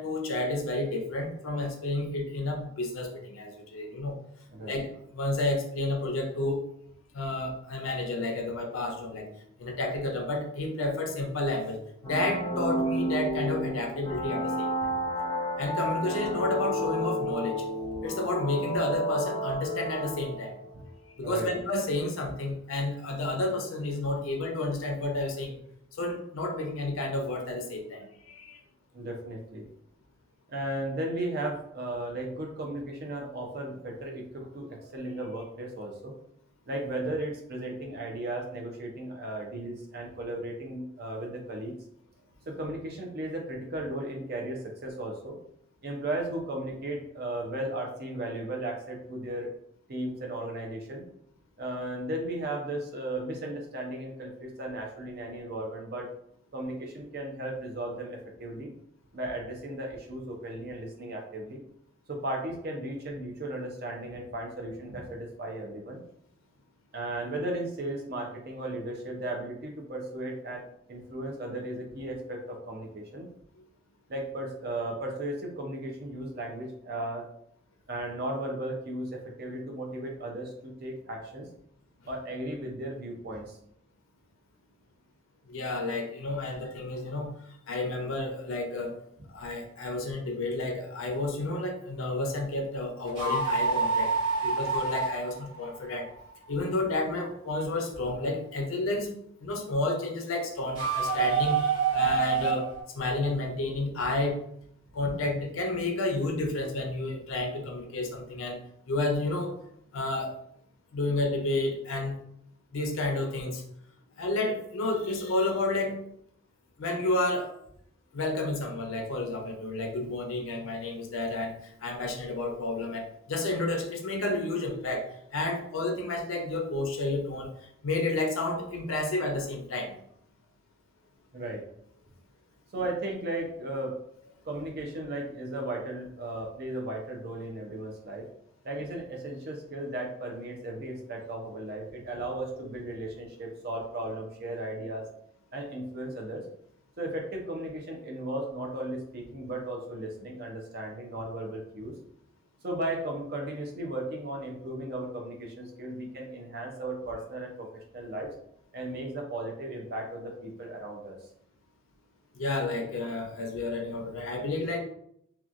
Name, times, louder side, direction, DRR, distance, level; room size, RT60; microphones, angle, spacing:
voice 1, 0.0-4.2 4.6-4.9 5.1-6.6 7.1-9.3 9.6-15.0 15.6-17.6 18.0-20.6 21.2-25.6 26.0-28.6 85.5-87.3 87.7-89.0 89.3-94.1 94.4-96.1 96.5-99.1 99.4-102.7 102.9-104.4 104.9-109.6 109.9-110.3 110.9-112.2 112.7-113.6 114.2-116.0 116.8-117.5 118.1-127.5 127.8-130.0 162.4-164.8, left 2 dB, 85° left, 3 dB, 0.5 m, -31 dB
sound 1, 12.0-20.7, equal, 15° left, 0.5 m, -31 dB
voice 2, 28.9-29.7 30.5-36.1 36.7-41.7 42.5-45.4 45.8-49.5 49.9-51.0 51.6-56.1 56.5-58.7 59.1-61.6 62.1-66.0 66.9-70.6 70.9-73.3 74.1-77.3 77.9-81.5 82.1-83.6 131.3-131.6 132.7-134.0 134.4-138.3 138.6-145.1 145.5-146.4 147.0-151.9 152.6-157.7 157.9-158.3 158.7-161.2, right 1 dB, 50° right, 0 dB, 0.6 m, -35 dB
sound 2, 93.1-96.4 100.7-102.8, right 5 dB, 75° right, 1.5 m, -27 dB
2.9 x 2.3 x 2.4 m, 0.71 s
head